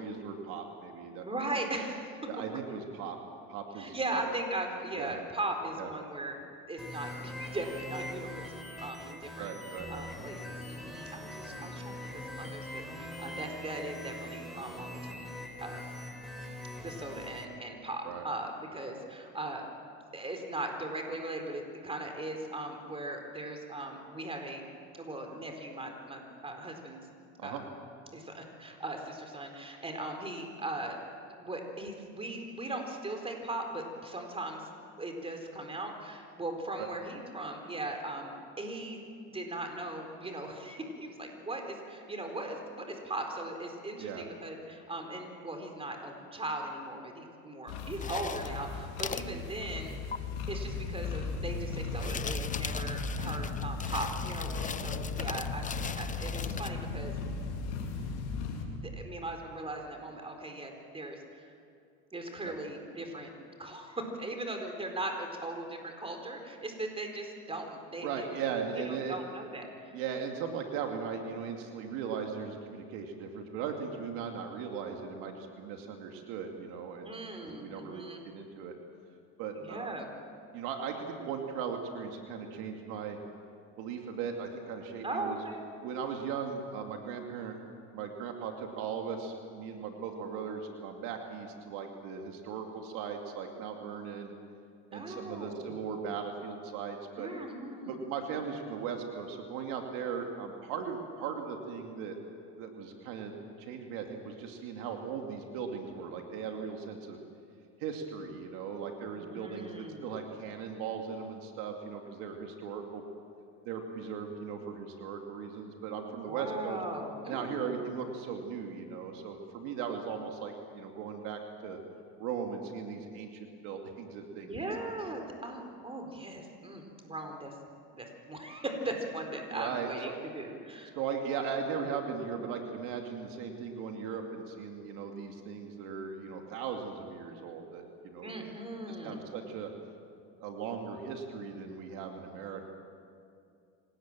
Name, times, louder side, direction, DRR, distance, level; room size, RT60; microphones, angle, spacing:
voice 1, 0.0-1.6 2.3-3.2 3.5-4.2 5.0-5.2 5.8-5.9 9.4-9.9 18.0-18.2 27.4-27.6 36.8-36.9 44.0-44.3 53.1-53.3 62.4-62.5 68.0-69.2 69.9-78.7 79.4-79.9 80.5-83.2 83.8-85.4 85.8-87.6 87.9-94.3 94.9-97.3 97.9-102.2 102.6-107.2 107.8-113.0 113.6-116.8 117.3-121.8 122.2-124.9 129.5-130.2 130.9-138.3 138.9-139.7 140.4-142.6, right 6 dB, 75° right, 3 dB, 2.6 m, -38 dB
voice 2, 1.2-2.1 3.7-6.4 6.7-8.3 8.6-9.5 9.9-15.8 16.8-19.7 20.1-24.6 24.9-27.0 27.4-27.7 28.1-31.0 31.3-34.7 35.0-39.0 39.3-49.9 50.5-55.6 55.9-57.1 58.7-61.5 62.1-63.3 63.6-68.4 68.7-69.9 77.0-78.3 79.6-80.1 85.0-85.6 86.1-86.3 94.9-95.8 97.2-97.9 109.1-110.1 116.3-117.7 124.4-127.5 127.9-131.0 138.2-139.2, right 2 dB, 15° right, 4 dB, 4.4 m, -39 dB
sound 1, 6.8-17.4, left 1 dB, ahead, 4.3 m, -42 dB
sound 2, 47.7-58.6, left 4 dB, 90° left, 3.7 m, -36 dB
sound 3, 48.0-48.6 49.0-49.3 50.1-50.2 51.8-56.7, left 7 dB, 25° left, 0.8 m, -40 dB
25.5 x 19.0 x 7.6 m, 2.4 s
supercardioid pair, 100°, 33 cm